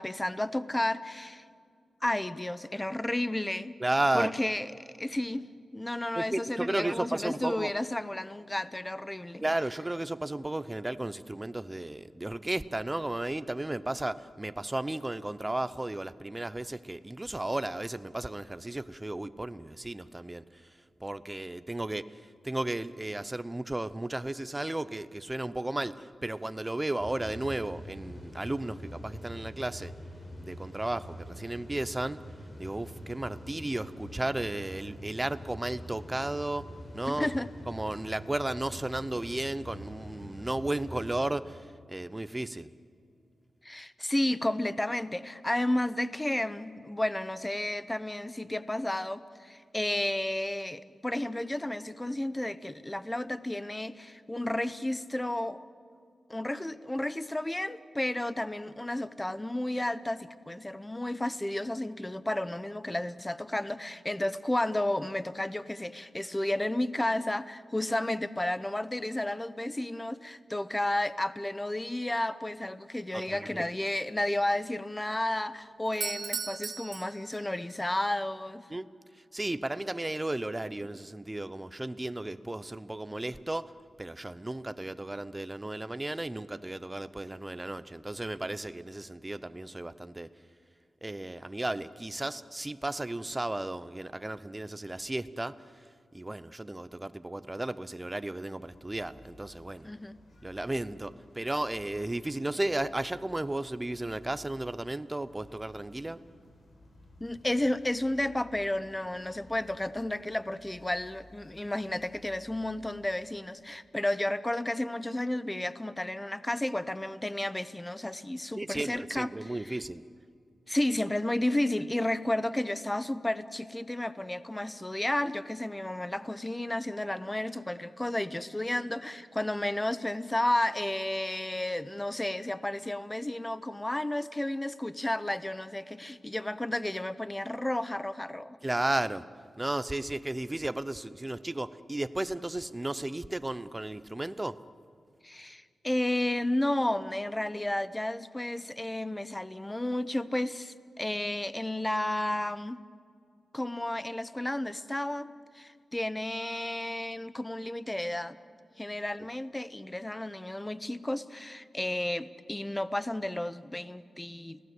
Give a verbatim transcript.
empezando a tocar. Ay, Dios, era horrible. Claro. Porque sí, no, no, no, Es eso que yo creo serviría que eso como si uno pasa un poco. estuviera estrangulando un gato, era horrible. Claro, yo creo que eso pasa un poco en general con los instrumentos de, de orquesta, ¿no? Como a mí también me pasa, me pasó a mí con el contrabajo, digo, las primeras veces que, incluso ahora, a veces me pasa con ejercicios que yo digo, uy, por mis vecinos también, porque tengo que, tengo que eh, hacer muchos, muchas veces algo que, que suena un poco mal, pero cuando lo veo ahora de nuevo en alumnos que capaz que están en la clase de contrabajo, que recién empiezan, digo, uff, qué martirio escuchar el, el arco mal tocado, ¿no? Como la cuerda no sonando bien, con un no buen color, eh, muy difícil. Sí, completamente. Además de que, mm, bueno, no sé también si te ha pasado, eh, por ejemplo, yo también soy consciente de que la flauta tiene un registro, un, regi- un registro bien, pero también unas octavas muy altas y que pueden ser muy fastidiosas incluso para uno mismo que las está tocando. Entonces, cuando me toca, yo qué sé, estudiar en mi casa, justamente para no martirizar a los vecinos, toca a pleno día, pues algo que yo diga que Totalmente. nadie, nadie va a decir nada, o en espacios como más insonorizados. ¿Mm? Sí, para mí también hay algo del horario en ese sentido, como yo entiendo que puedo ser un poco molesto, pero yo nunca te voy a tocar antes de las nueve de la mañana y nunca te voy a tocar después de las nueve de la noche. Entonces me parece que en ese sentido también soy bastante eh, amigable. Quizás sí pasa que un sábado, que acá en Argentina se hace la siesta, y bueno, yo tengo que tocar tipo cuatro de la tarde porque es el horario que tengo para estudiar. Entonces, bueno, lo lamento. Pero eh, es difícil. No sé, a- allá cómo es, vos vivís en una casa, en un departamento, podés tocar tranquila. Mm, Es, es un depa, pero no, no se puede tocar tan tranquila porque igual mm, imagínate que tienes un montón de vecinos. Pero yo recuerdo que hace muchos años vivía como tal en una casa, igual también tenía vecinos así Sí, súper siempre, cerca. siempre, es muy difícil. Sí, siempre es muy difícil. Y recuerdo que yo estaba súper chiquita y me ponía como a estudiar, yo qué sé, mi mamá en la cocina haciendo el almuerzo, cualquier cosa, y yo estudiando. Cuando menos pensaba, eh, no sé, si aparecía un vecino como, ah, no, es que vine a escucharla, yo no sé qué. Y yo me acuerdo que yo me ponía roja, roja, roja. Claro, no, sí, sí, es que es difícil, aparte si si uno es chico. ¿Y después entonces no seguiste con, con el instrumento? Eh, no, en realidad ya después eh, me salí mucho, pues eh, en la, como en la escuela donde estaba, tienen como un límite de edad. Generalmente ingresan los niños muy chicos eh, y no pasan de los veinte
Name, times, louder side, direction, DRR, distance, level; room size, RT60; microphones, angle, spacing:
voice 1, 0.0-1.4 2.0-3.8 4.1-5.5 5.7-9.4 37.2-37.5 43.6-55.6 56.3-78.7 99.8-100.2 107.2-119.8 120.7-138.6 145.2-152.8 153.5-155.3 155.5-158.4 158.8-164.6, left 1 dB, 15° left, 15 dB, 0.8 m, -32 dB
voice 2, 3.8-4.4 6.2-7.7 9.4-20.4 21.0-22.1 22.4-29.9 30.4-32.2 32.6-37.3 37.6-42.7 73.1-73.7 78.7-78.9 79.3-83.7 84.0-90.3 91.0-95.6 96.1-99.9 100.4-106.2 118.6-120.0 138.6-139.3 139.6-144.6, right 1 dB, 15° right, 14 dB, 0.8 m, -34 dB
sound 1, 27.0-41.3, equal, 35° left, 4.8 m, -45 dB
Doorbell, 75.9-77.8, right 5 dB, 55° right, 0.6 m, -37 dB
sound 2, 98.6-113.5, left 1 dB, 60° left, 4.6 m, -57 dB
30.0 x 18.0 x 7.9 m, 2.2 s
wide cardioid pair, 95°, 0 cm